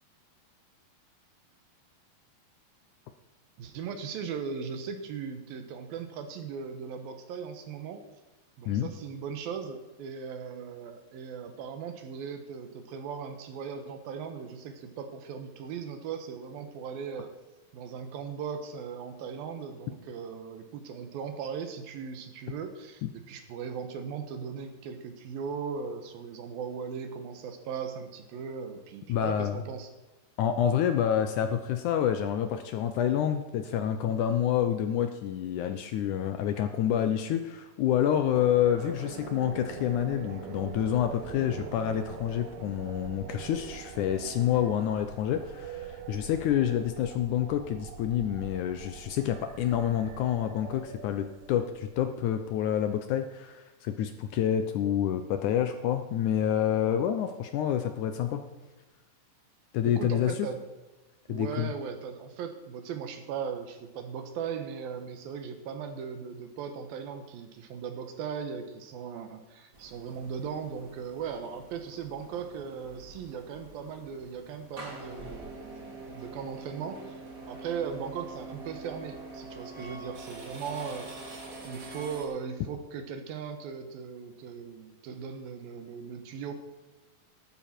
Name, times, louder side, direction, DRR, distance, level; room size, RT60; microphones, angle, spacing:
voice 1, 3.6-8.0 8.6-17.3 17.7-29.9 59.8-60.6 61.3-81.1 81.6-86.5, right 6 dB, 80° right, 7 dB, 3.0 m, -38 dB
voice 2, 29.1-29.6 30.4-58.4 59.7-60.4 61.3-61.7, left 10 dB, 75° left, 8 dB, 1.9 m, -28 dB
sound 1, 37.8-52.0, right 7 dB, 65° right, 1.9 m, -44 dB
sound 2, 69.7-82.2, right 2 dB, 30° right, 1.7 m, -45 dB
13.5 x 12.0 x 4.4 m, 1.2 s
omnidirectional pair, 4.1 m